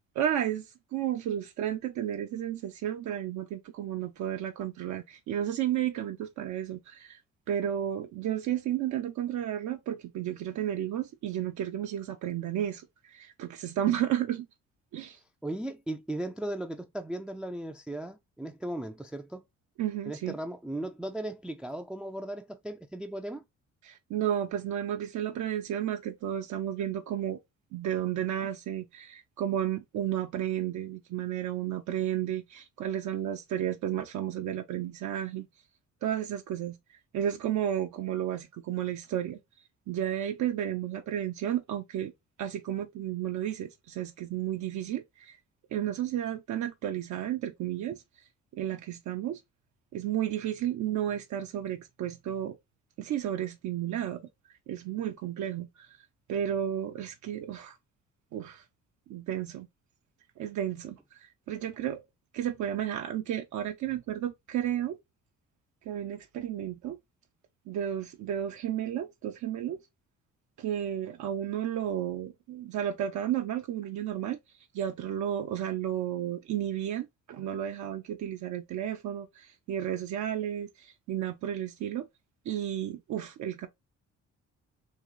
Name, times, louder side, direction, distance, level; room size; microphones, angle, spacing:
voice 1, 0.2-0.7 0.9-7.2 7.5-14.5 14.9-15.2 19.8-20.3 23.8-27.4 27.7-35.5 36.0-36.8 37.1-39.4 39.9-42.1 42.4-45.4 45.7-48.0 48.5-49.4 49.9-52.6 53.0-54.2 54.7-55.9 56.3-57.8 58.3-58.6 59.1-59.7 60.4-61.2 61.5-62.0 62.3-65.0 65.9-67.0 67.7-69.8 70.6-74.4 74.7-82.1 82.5-83.7, right 11 dB, 70° right, 0.6 m, -32 dB
voice 2, 15.4-19.4 20.1-23.4, right 1 dB, 5° right, 0.3 m, -37 dB
3.7 x 2.3 x 3.0 m
cardioid pair, 90°, 30 cm